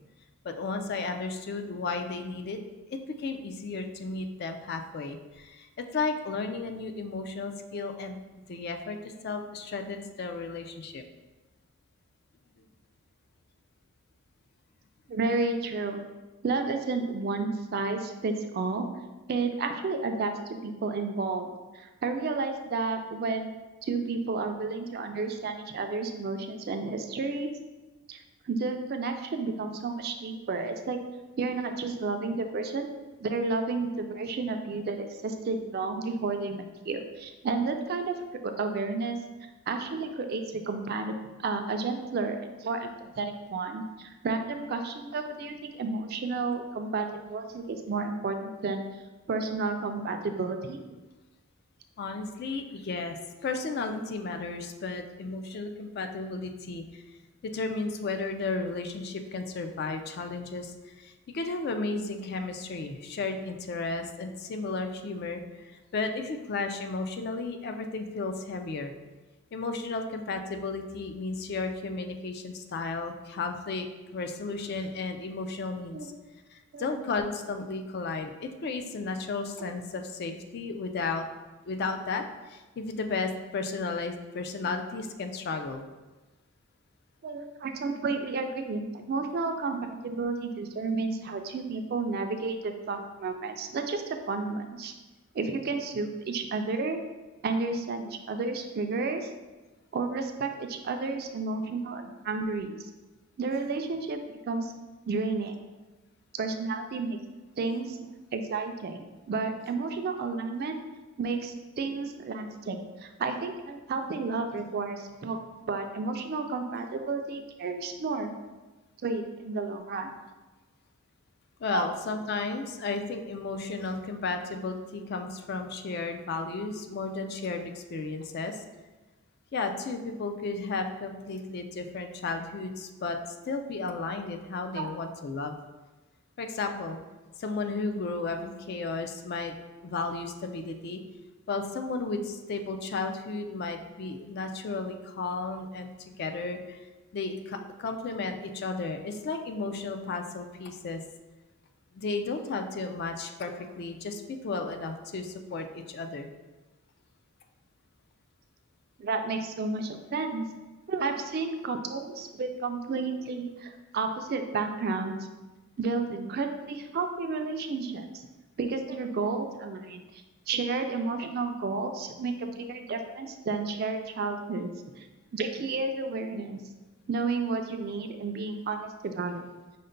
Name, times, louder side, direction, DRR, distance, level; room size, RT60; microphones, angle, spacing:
voice 1, 0.4-2.6 2.9-8.2 8.5-11.0 52.0-57.0 57.4-68.9 69.5-73.9 74.1-76.1 76.5-81.3 81.7-85.8 121.6-128.6 129.5-133.2 133.5-135.6 136.4-137.0 137.4-139.5 139.8-141.0 141.5-145.9 146.2-151.0 151.9-156.3, left 3 dB, 50° left, 6 dB, 0.3 m, -34 dB
voice 2, 15.1-16.0 16.4-18.9 19.3-21.5 21.7-23.5 23.8-27.5 28.1-31.0 31.4-32.9 33.2-38.2 38.4-39.2 39.7-48.9 49.3-50.8 75.9-76.1 76.7-77.0 79.6-79.7 87.2-94.9 95.3-97.0 97.4-99.3 99.9-102.8 103.4-104.7 105.1-105.6 106.3-107.2 107.6-110.8 111.2-115.4 115.7-118.3 119.0-120.1 121.7-121.9 134.7-134.9 159.0-160.4 160.9-165.2 165.8-168.2 168.6-174.7 175.0-175.1 175.3-176.6 177.1-179.5, right 4 dB, 45° right, 6 dB, 0.3 m, -31 dB
5.3 x 2.1 x 3.8 m, 1.2 s
head